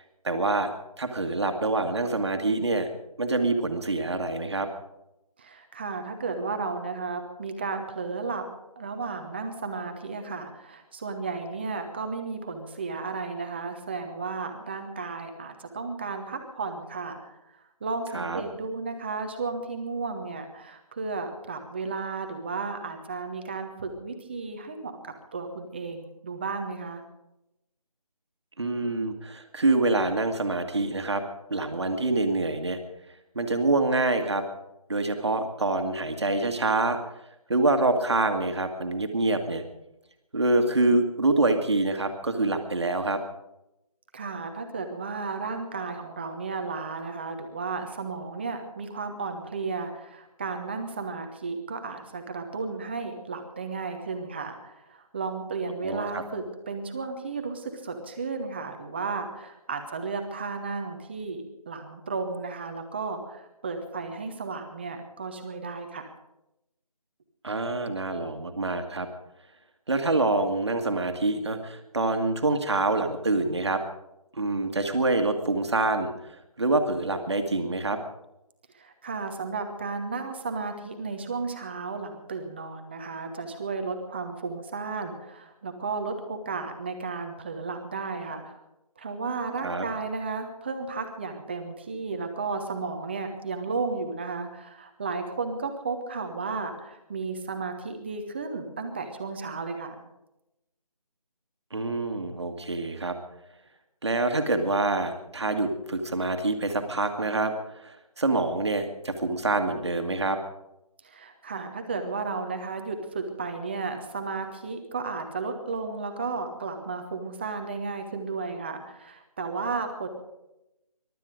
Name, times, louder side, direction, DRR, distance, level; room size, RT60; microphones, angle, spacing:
voice 1, 0.2-0.7 1.0-2.9 3.2-4.7 18.1-18.4 28.6-31.2 31.5-32.8 33.4-34.4 34.9-37.0 37.5-39.6 40.3-43.2 55.8-56.2 67.4-69.1 69.9-73.8 74.3-78.0 89.6-89.9 101.7-103.2 104.0-110.4, right 2 dB, 45° right, 6 dB, 1.8 m, -26 dB
voice 2, 5.4-8.5 8.8-27.0 44.1-66.1 78.7-88.6 89.0-99.9 111.0-120.1, right 4 dB, 15° right, 6 dB, 1.1 m, -33 dB
22.5 x 12.0 x 5.1 m, 0.91 s
figure-of-eight pair, 160°, 20 cm